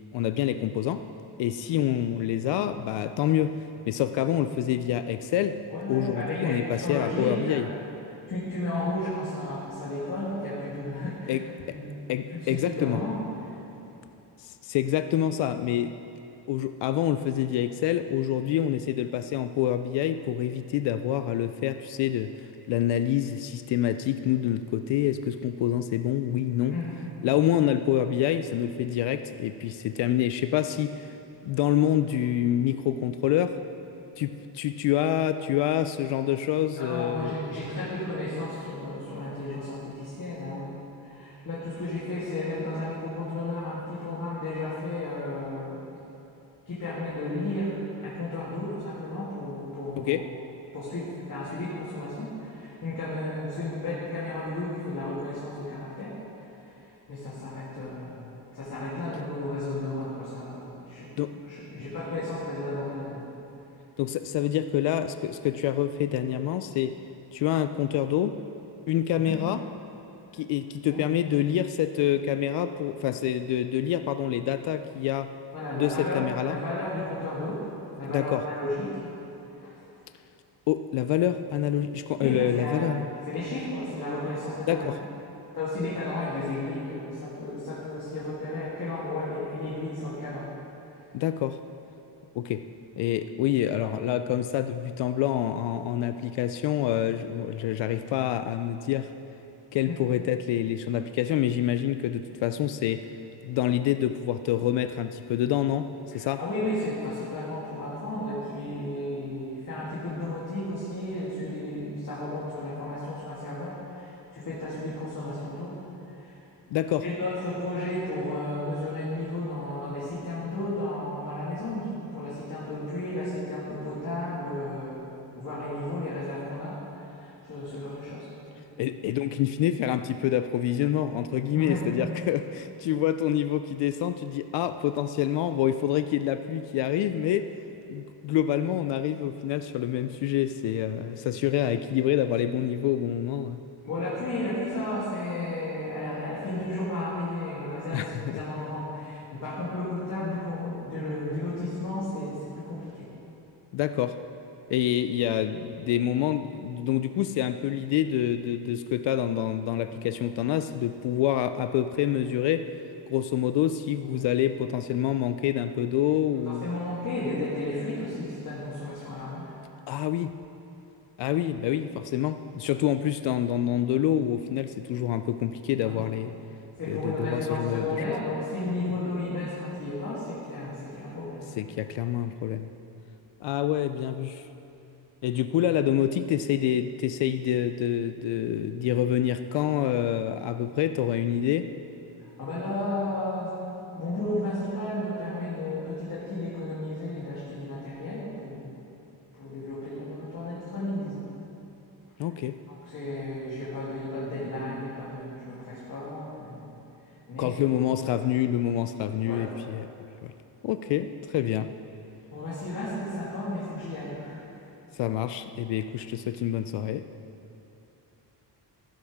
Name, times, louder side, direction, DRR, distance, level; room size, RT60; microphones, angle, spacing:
voice 1, 0.1-1.0 1.4-5.6 5.9-7.7 11.3-11.4 11.7-11.8 12.1-13.0 14.4-15.9 16.5-22.3 22.7-26.7 27.2-31.2 31.4-33.6 34.2-37.4 50.0-50.2 61.2-61.3 64.0-66.9 67.3-68.4 68.9-69.6 70.3-75.3 75.7-76.6 78.1-78.4 80.7-83.0 84.7-85.0 91.1-91.6 92.4-92.6 93.0-99.1 99.7-103.0 103.4-105.9 106.1-106.4 116.7-117.0 128.8-137.5 137.9-143.6 147.9-148.3 153.7-154.2 154.7-162.7 163.1-166.7 169.9-170.3 171.2-176.3 176.9-178.1 181.6-182.7 183.4-184.5 185.2-191.7 202.2-202.6 207.4-209.9 210.2-210.3 210.6-211.7 214.9-217.0, left 11 dB, 75° left, 10 dB, 0.5 m, -27 dB
voice 2, 5.7-7.7 8.3-11.4 11.7-11.8 12.3-13.6 26.7-27.1 36.8-46.0 46.7-50.2 50.7-56.2 56.6-61.1 61.4-63.2 69.1-69.4 70.9-71.0 75.5-79.1 79.4-79.8 82.2-84.9 85.5-90.5 99.9-100.0 106.1-115.7 116.1-116.3 117.0-128.3 131.5-131.9 143.8-153.1 164.0-164.1 166.5-169.6 175.8-176.0 176.8-181.5 192.2-193.5 193.9-198.8 199.3-201.2 202.8-206.7 207.3-207.8 209.2-209.5 212.3-214.4, left 2 dB, 45° left, -10 dB, 3.1 m, -33 dB
15.0 x 11.5 x 3.6 m, 2.9 s
cardioid pair, 115°, 43 cm